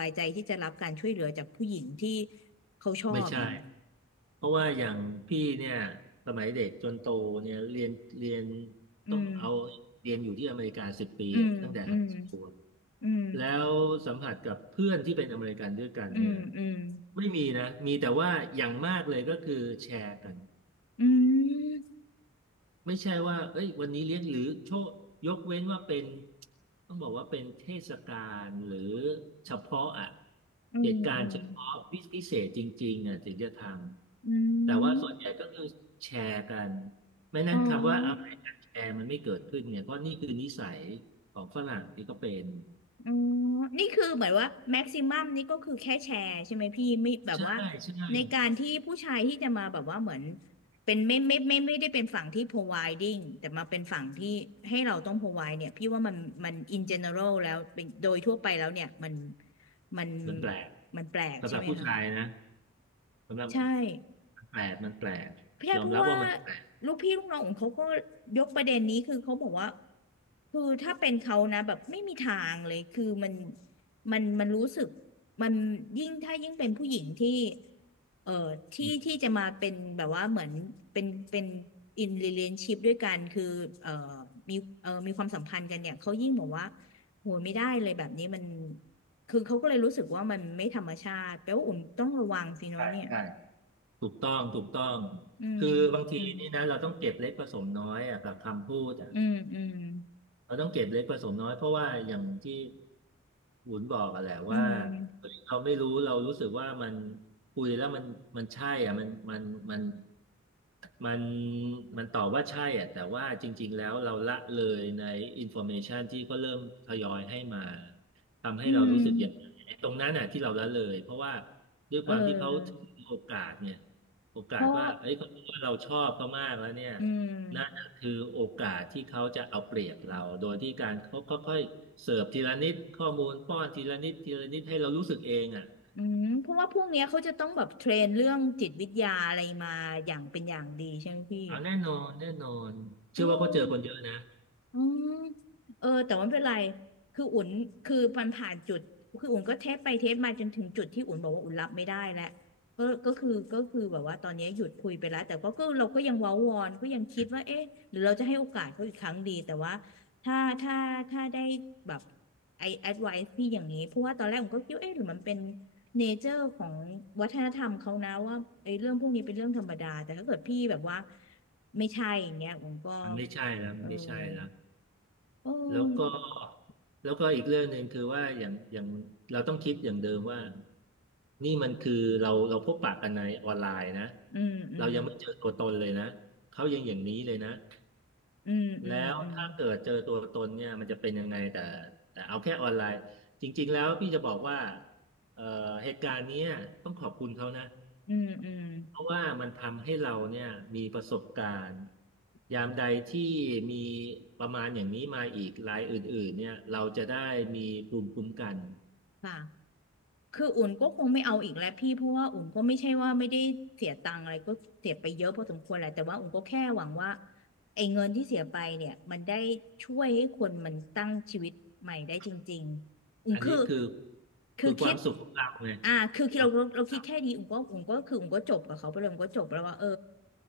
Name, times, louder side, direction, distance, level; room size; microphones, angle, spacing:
voice 1, 0.0-2.3 2.8-3.6 9.1-9.5 11.3-12.3 13.0-13.4 16.1-17.0 21.0-21.8 30.7-31.6 34.2-35.1 37.5-38.2 43.0-47.6 48.1-50.4 50.9-59.3 59.9-60.5 60.9-61.9 63.5-64.0 65.6-66.4 66.8-69.7 70.5-73.6 74.0-74.9 75.4-77.6 78.3-81.7 82.0-86.7 87.2-88.8 89.3-93.1 95.4-95.9 96.2-96.4 99.1-100.1 104.5-105.1 118.6-119.3 122.1-122.7 124.6-124.9 127.0-127.6 135.9-141.6 143.2-143.7 144.7-145.4 145.8-146.8 147.1-148.8 149.1-152.3 152.8-159.8 160.2-162.0 162.6-165.6 165.9-171.0 171.7-173.2 173.8-174.5 175.4-176.0 184.3-185.1 188.5-189.5 198.1-198.9 209.2-209.5 210.3-214.6 214.8-217.2 217.8-219.6 219.9-221.5 221.8-222.8 223.2-223.7 224.6-225.0 225.8-230.0, left 3 dB, 80° left, 1.0 m, -31 dB
voice 2, 3.1-3.6 4.4-6.0 6.3-8.7 9.1-9.8 10.0-11.9 12.3-12.5 13.3-16.5 17.2-20.5 22.9-25.0 25.2-26.2 26.9-30.1 30.8-33.9 34.7-35.7 36.0-36.9 37.3-38.3 38.7-41.0 41.3-42.6 47.3-48.3 60.2-60.7 61.4-62.3 63.3-63.6 64.5-65.3 65.7-66.6 78.8-78.9 92.8-93.3 94.0-95.2 95.6-99.2 100.5-102.7 103.7-104.9 105.2-107.2 107.6-110.1 111.0-117.9 118.4-119.3 119.7-121.4 121.9-122.6 123.0-123.8 124.3-127.1 127.5-135.7 141.5-144.2 173.0-174.5 175.7-176.6 177.0-180.6 181.4-184.1 184.8-186.2 186.5-187.6 188.8-193.1 193.4-194.8 195.4-197.7 198.9-201.9 202.5-208.8 223.3-223.9 224.6-225.8 226.4-226.5 226.9-227.0, right 3 dB, 75° right, 1.4 m, -33 dB
24.5 x 19.5 x 9.1 m
head